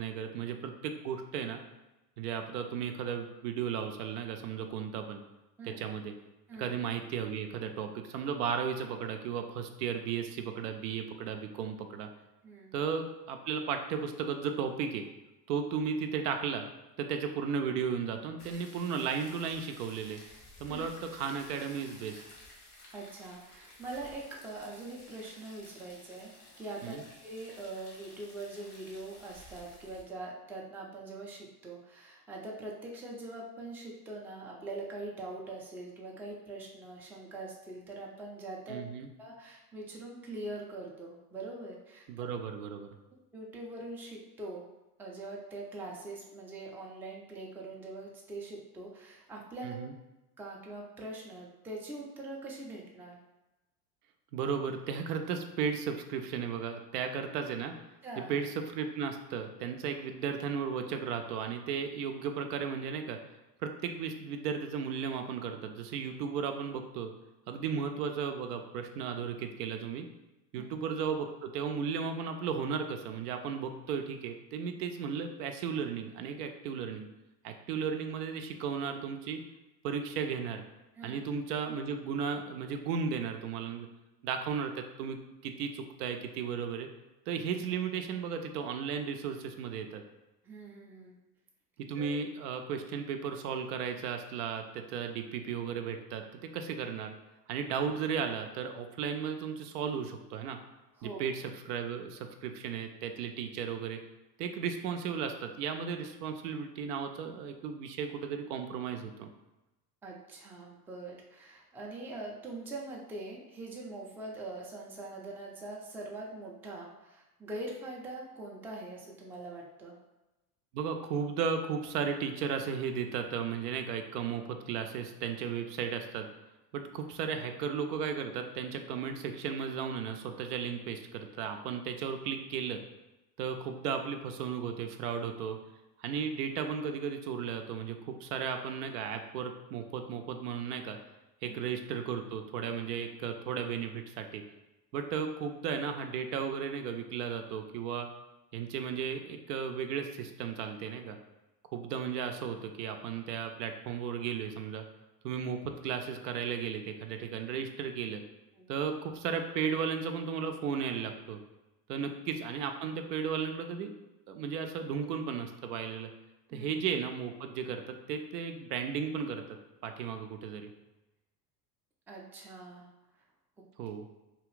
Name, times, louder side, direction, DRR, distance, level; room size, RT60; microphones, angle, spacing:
voice 1, 0.0-1.6 2.2-5.2 5.6-6.1 6.6-12.1 12.7-15.0 15.5-16.6 17.0-20.2 20.6-22.2 26.8-27.0 38.7-39.1 42.1-42.9 49.6-49.9 54.3-57.7 58.2-63.2 63.6-67.1 67.5-70.1 70.5-77.1 77.4-79.4 79.8-80.6 81.0-83.9 84.2-85.2 85.4-86.9 87.3-90.0 91.8-96.2 96.5-97.1 97.5-100.6 101.0-104.0 104.4-109.3 120.7-126.3 126.7-132.8 133.4-135.6 136.0-141.0 141.4-144.4 144.9-148.1 148.5-151.2 151.7-154.8 155.2-158.2 158.7-161.4 161.9-163.9 164.3-166.1 166.5-169.4 169.8-170.7 173.8-174.1, right 7 dB, 75° right, 6 dB, 0.5 m, -35 dB
voice 2, 12.4-12.7 20.7-20.8 22.9-38.9 39.2-42.3 43.3-44.7 45.0-49.8 50.4-53.2 58.0-58.3 70.5-70.7 80.9-81.2 90.4-91.2 91.9-92.1 101.0-101.2 110.0-120.0 141.4-141.6 158.6-158.7 166.5-166.7 172.1-172.9 173.6-173.7, right 2 dB, 5° right, -2 dB, 0.4 m, -43 dB
sound 1, 18.4-30.0, left 1 dB, 80° left, 1.1 m, -54 dB
2.9 x 2.4 x 3.1 m, 1.0 s
hypercardioid pair, 75°, 48 cm